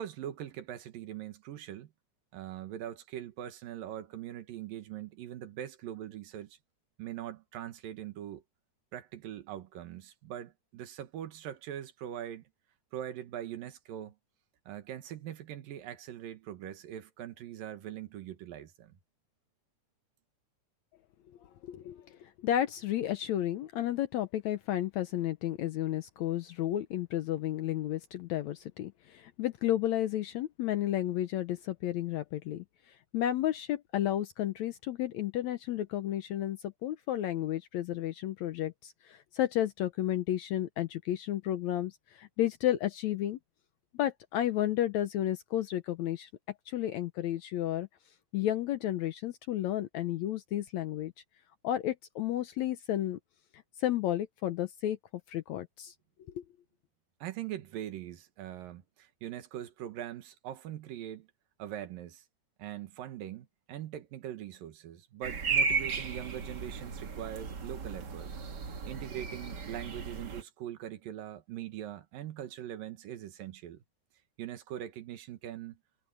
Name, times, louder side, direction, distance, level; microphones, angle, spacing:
voice 1, 0.0-1.9 2.3-6.6 7.0-8.4 8.9-12.4 12.9-14.1 14.7-19.0 57.2-61.3 61.6-62.2 62.6-68.3 68.9-73.8 74.4-75.8, right 11 dB, 85° right, 3.1 m, -42 dB
voice 2, 21.6-32.6 33.1-43.4 43.9-46.3 46.7-47.9 48.3-51.1 51.6-53.2 53.8-55.0 55.3-55.9 56.4-56.5, left 12 dB, 75° left, 1.8 m, -32 dB
sound 1, 65.2-70.4, right 4 dB, 50° right, 1.3 m, -34 dB
omnidirectional pair, 3.9 m